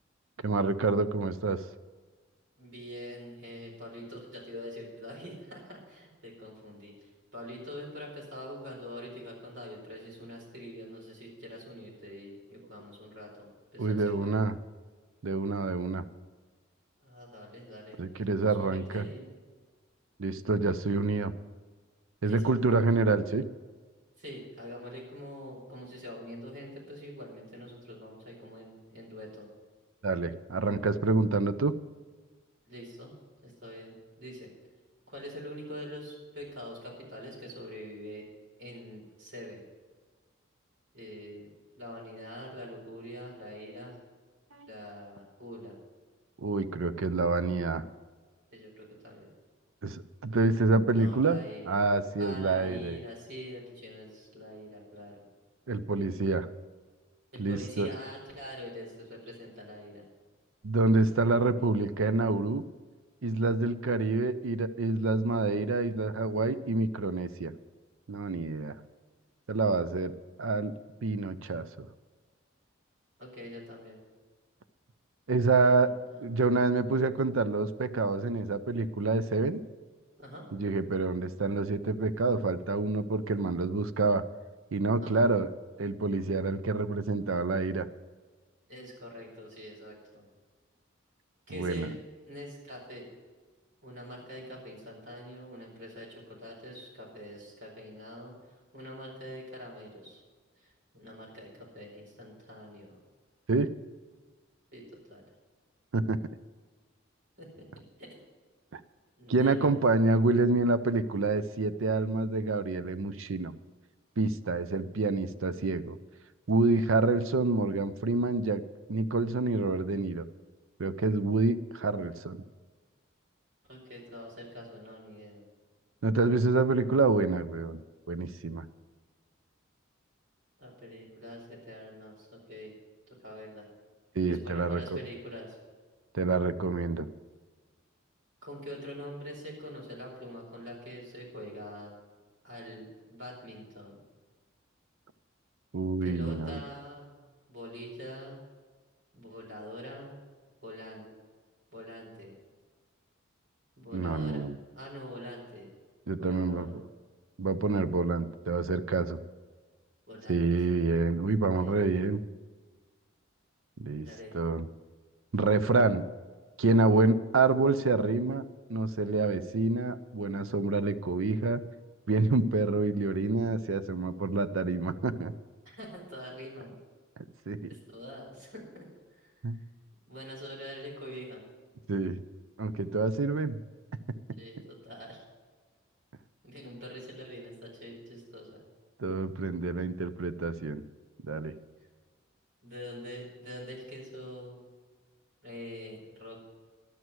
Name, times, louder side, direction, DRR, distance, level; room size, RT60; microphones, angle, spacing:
voice 1, 0.4-1.6 13.8-14.5 15.2-16.0 18.0-19.1 20.2-21.3 22.2-23.4 30.0-31.7 44.5-44.7 46.4-47.8 49.8-51.4 51.7-53.0 55.7-56.5 57.4-57.9 60.6-62.6 63.2-67.5 68.1-68.7 69.5-70.1 70.4-70.7 71.0-71.9 75.3-75.9 76.2-79.6 80.5-84.2 84.7-85.5 85.8-87.9 91.5-91.9 103.5-103.7 105.9-106.2 108.7-108.8 109.3-113.5 114.2-116.0 116.5-118.6 118.9-120.3 120.8-122.4 126.0-127.8 128.1-128.7 134.1-135.0 136.1-137.1 145.7-146.6 153.9-154.6 156.1-156.8 157.4-159.2 160.3-162.2 163.8-164.1 164.3-164.6 165.3-166.0 166.6-168.4 168.7-171.6 172.1-175.3 177.5-177.6 179.4-179.6 181.9-182.2 182.6-183.6 189.0-190.8 191.3-191.5, right 3 dB, 90° right, 12 dB, 0.6 m, -27 dB
voice 2, 2.6-14.3 17.0-18.0 18.3-19.3 22.2-22.5 24.2-29.5 32.7-33.2 33.4-34.5 35.1-38.2 38.6-39.6 40.9-44.0 44.7-45.7 48.5-49.3 50.9-51.8 52.2-55.2 57.3-60.0 73.2-74.0 75.6-76.3 80.2-80.5 85.0-85.3 88.7-90.2 91.5-92.0 92.2-93.1 93.8-100.2 100.6-103.0 104.7-105.2 107.4-107.6 108.0-108.1 109.2-109.7 123.7-125.4 130.6-132.7 133.2-133.6 134.3-135.6 138.4-141.9 142.4-144.0 146.0-147.1 147.5-148.4 149.1-150.2 150.6-151.1 151.7-152.3 153.8-154.5 154.8-155.7 156.2-156.8 160.1-160.4 160.7-160.8 161.5-161.8 164.0-164.3 175.6-176.7 177.6-179.5 180.1-181.4 184.4-185.2 186.4-188.6 192.6-194.6 195.4-196.4, equal, 70° right, -3 dB, 4.6 m, -44 dB
12.0 x 6.3 x 9.5 m, 1.4 s
head